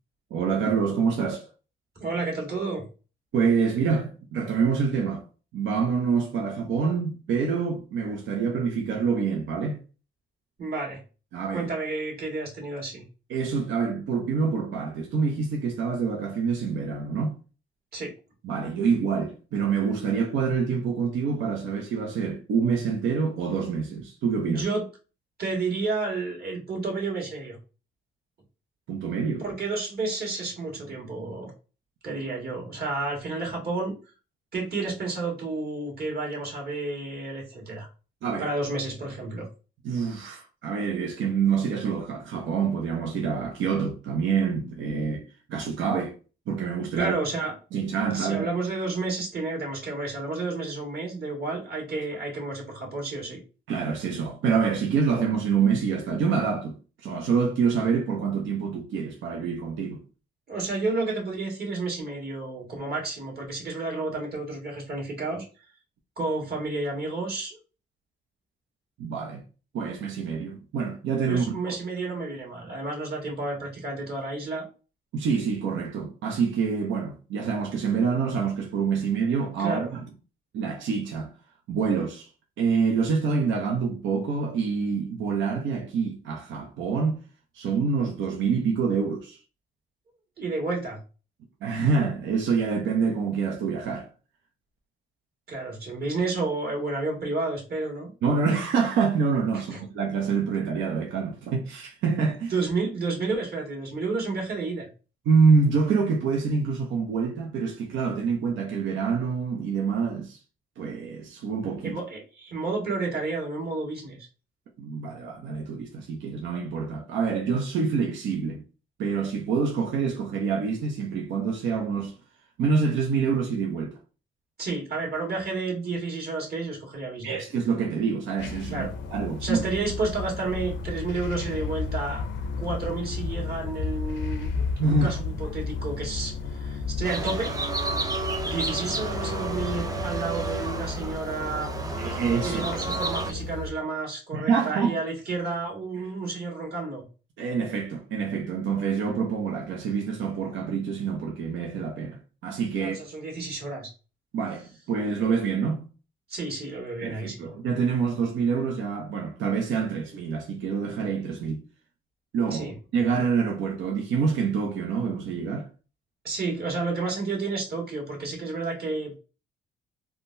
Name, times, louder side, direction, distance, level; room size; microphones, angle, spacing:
voice 1, 0.3-1.5 3.3-5.2 5.5-9.8 11.3-11.7 13.3-17.4 18.4-24.6 28.9-29.4 38.2-38.5 39.8-46.2 46.5-47.1 47.7-48.5 53.7-60.0 69.0-69.4 69.7-71.7 75.1-80.0 80.5-81.4 81.7-82.3 82.6-87.2 87.5-89.4 91.6-94.1 98.2-102.5 105.3-110.4 110.8-112.0 114.8-118.6 119.0-122.2 122.6-124.0 127.2-129.6 134.8-135.2 142.0-142.6 144.3-145.0 147.4-153.0 154.3-155.9 157.0-161.6 162.3-165.7, right 5 dB, 75° right, 0.6 m, -26 dB
voice 2, 2.0-2.9 10.6-11.0 11.5-13.0 17.9-18.1 24.4-24.8 25.4-27.6 29.4-31.5 32.0-34.0 34.5-37.9 38.4-39.5 47.0-47.5 48.1-53.4 60.5-65.4 66.2-67.6 71.3-74.7 79.6-79.9 90.4-91.0 95.5-98.1 99.5-99.8 102.5-104.9 111.8-114.3 124.6-127.4 128.7-128.9 129.4-132.2 132.6-134.6 134.9-137.5 138.4-141.7 142.1-147.0 152.8-153.9 156.3-157.5 162.5-162.7 166.2-169.1, right 3 dB, 50° right, 1.6 m, -31 dB
sound 1, 128.4-143.7, left 4 dB, 70° left, 0.6 m, -33 dB
sound 2, 137.0-143.3, right 3 dB, 20° right, 0.4 m, -31 dB
3.6 x 2.2 x 2.6 m
cardioid pair, 90°, 20 cm